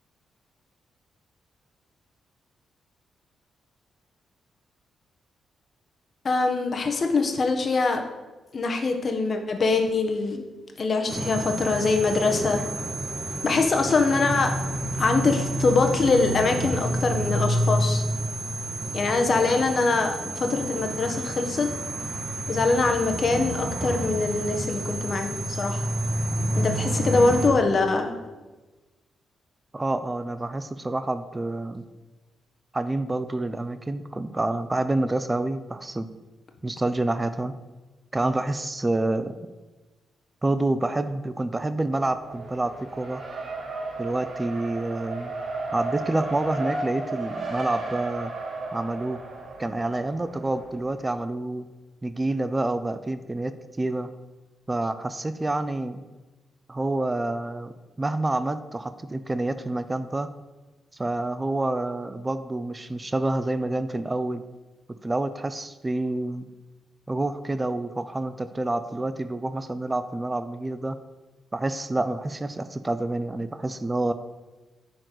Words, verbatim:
أم، بحس بنوستالجيا ناحية المباني اللي عشت فيها فترة زي مدرسة. بحس أصلا إن أنا عندي ارتباط للأماكن أكتر من الأشخاص. يعني أنا زعلانة إن أنا فترة المدرسة خلصت، وزعلانة على المكان أكتر من الناس اللي كنت معاهم صراحة. أنت بتحس كده برضو ولا؟ اه اه انا بحس بصراحة بحنين برضه للأماكن. كنت بحب المدرسة أوي، بحس بنوستالجيا ناحيتها. كمان بحس آه، برضه بحب كنت بحب الملعب، كنت بلعب فيه كورة. دلوقتي آه، عديت كده في مرة هناك لقيت الملعب بقى عملوه، كان على أيامنا تراب، دلوقتي عملوه نجيلة بقى وبقى فيه إمكانيات كتيرة. فحسيت يعني هو مهما عملت وحطيت إمكانيات في المكان ده، فهو برضه مش مش شبه زي ما كان في الأول. كنت في الأول تحس في روح كده وفرحان وأنت بتلعب. دلوقتي بنروح مثلا نلعب في الملعب النجيل ده، بحس لا ما بحسش نفس الإحساس بتاع زمان. يعني بحس اللي هو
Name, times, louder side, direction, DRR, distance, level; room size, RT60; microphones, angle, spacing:
voice 1, 6.2-8.0 8.5-10.4 10.8-12.6 13.4-14.6 15.0-18.0 18.9-21.7 22.5-25.8 26.6-28.1, left 3 dB, 50° left, 4 dB, 1.4 m, -23 dB
sound 1, 11.1-27.5, right 1 dB, 40° right, 2.0 m, -29 dB
voice 2, 29.7-31.8 32.7-36.1 36.6-37.5 38.1-39.4 40.4-43.2 44.0-45.3 45.7-48.3 48.7-49.2 49.6-51.7 52.0-54.1 54.7-56.0 56.7-57.7 58.0-60.3 61.0-64.4 65.0-66.5 67.1-71.0 71.5-74.1, right 2 dB, 20° right, 11 dB, 0.6 m, -28 dB
Race car auto racing, 41.9-51.0, right 2 dB, 55° right, 1.9 m, -34 dB
10.0 x 4.6 x 6.4 m, 1.2 s
cardioid pair, 65°, 0 cm